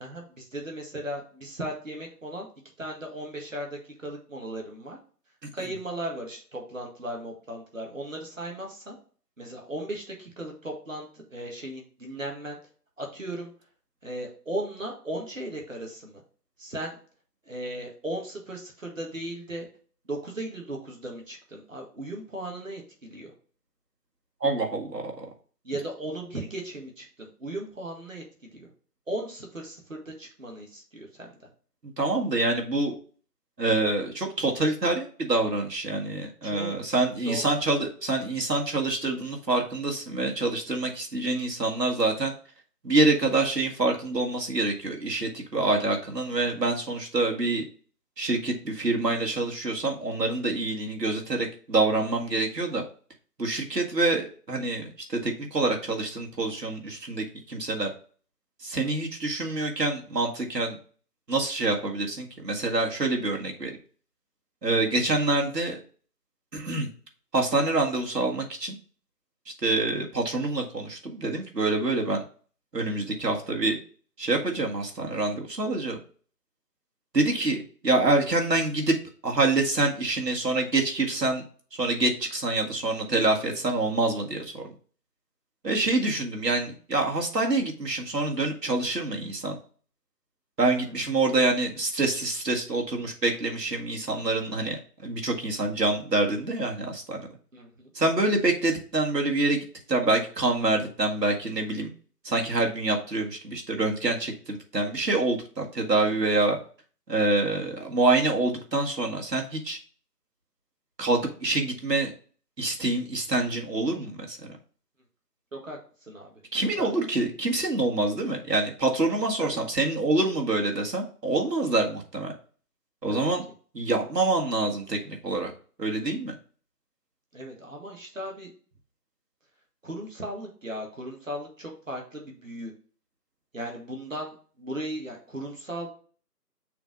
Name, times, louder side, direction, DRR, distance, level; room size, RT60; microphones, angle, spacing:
voice 1, 0.0-2.5 2.8-5.0 5.5-9.0 9.4-12.6 13.0-13.5 14.0-16.2 16.6-17.0 17.5-19.7 20.1-23.3 25.6-28.7 29.1-31.5 36.4-36.8 37.3-37.5 90.7-90.9 97.5-97.9 115.5-116.4 116.8-116.9 119.4-119.6 123.1-123.3 127.3-128.5 129.8-132.7 133.5-135.9, right 1 dB, 50° right, 0 dB, 1.8 m, -37 dB
voice 2, 24.4-25.3 32.0-32.9 33.6-42.3 42.8-47.6 48.2-52.8 53.4-57.9 58.6-60.8 61.3-63.8 64.6-65.8 66.5-66.9 67.3-68.7 69.6-72.2 72.7-73.8 74.2-76.0 77.1-78.9 79.2-81.4 81.7-84.7 85.6-89.6 90.6-94.8 95.0-97.2 97.9-99.6 99.9-101.9 102.2-106.6 107.1-109.8 111.0-112.1 112.6-114.4 116.5-122.3 123.0-123.4 123.7-125.5 125.8-126.3, right 2 dB, 85° right, 0 dB, 1.9 m, -26 dB
6.9 x 2.7 x 5.1 m, 0.42 s
figure-of-eight pair, 180°, 48 cm